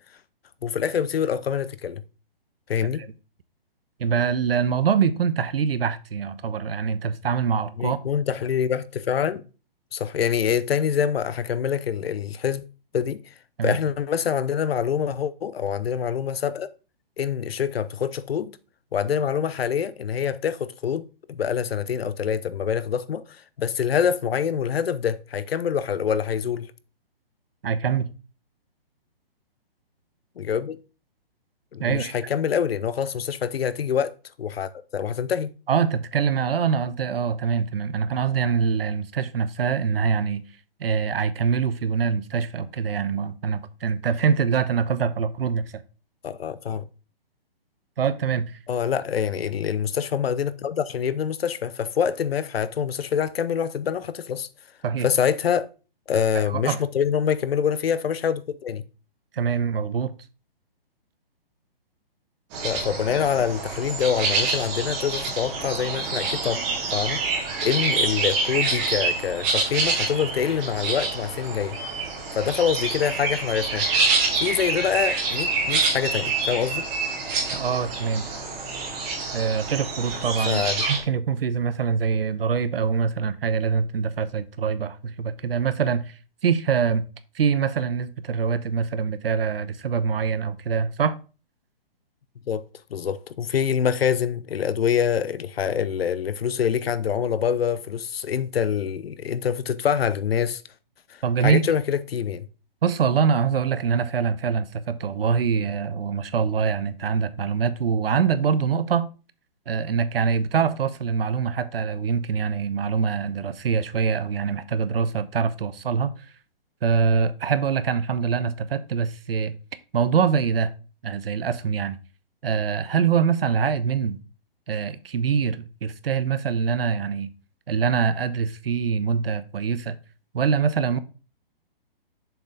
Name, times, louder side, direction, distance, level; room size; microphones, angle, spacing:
voice 1, 0.6-2.0 2.7-3.0 7.8-9.4 9.9-12.6 12.9-13.3 13.6-16.7 17.2-18.5 18.9-26.7 30.4-30.8 31.7-34.1 34.4-35.5 46.2-46.8 48.7-54.5 55.0-55.7 56.1-58.8 62.6-66.6 66.9-67.2 67.6-71.8 72.3-73.9 74.4-76.9 80.5-80.9 92.5-92.6 92.9-100.6 101.1-102.5, left 8 dB, 85° left, 0.8 m, -25 dB
voice 2, 4.0-8.0 13.6-13.8 27.6-28.1 31.8-32.1 35.7-40.4 40.8-45.8 48.0-48.6 54.8-55.1 56.3-56.8 59.3-60.1 77.5-78.3 79.3-86.1 86.4-87.0 87.3-91.1 101.2-101.7 102.8-109.1 109.7-116.1 116.8-119.5 119.9-120.7 121.0-121.9 122.4-124.2 124.7-127.3 127.7-130.0 130.3-131.0, right 6 dB, 75° right, 0.9 m, -24 dB
sound 1, 62.5-81.0, right 4 dB, 5° right, 0.6 m, -27 dB
7.0 x 5.9 x 3.9 m
hypercardioid pair, 175°, 30 cm